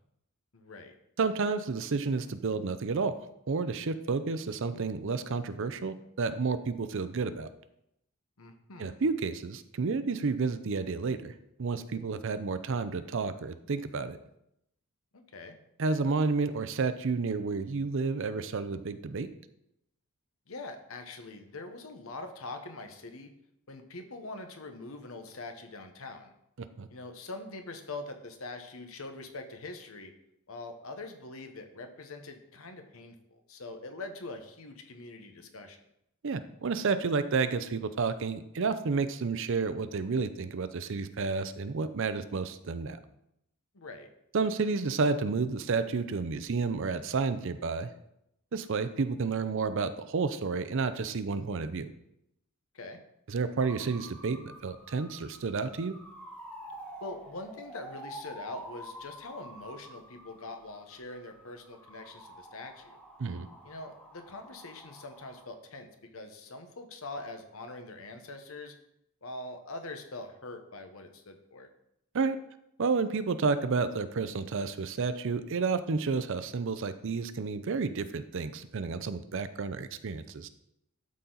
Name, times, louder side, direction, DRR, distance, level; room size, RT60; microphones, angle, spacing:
voice 1, 0.5-0.9 8.4-8.9 15.1-15.5 20.5-23.3 23.7-26.3 26.9-30.1 30.5-35.8 43.7-44.1 52.7-53.0 57.0-63.0 63.6-68.7 69.2-71.7, left 2 dB, 70° left, 6 dB, 1.0 m, -43 dB
voice 2, 1.2-3.1 3.5-7.5 8.8-11.3 11.6-14.2 15.8-19.3 26.8-26.9 36.2-43.0 44.3-47.9 48.5-51.9 53.3-56.0 63.2-63.5 72.1-72.4 72.8-80.5, right 4 dB, 60° right, 12 dB, 0.5 m, -31 dB
sound 1, 53.6-65.5, right 1 dB, 5° left, 1.0 m, -49 dB
12.5 x 4.2 x 3.9 m, 0.80 s
head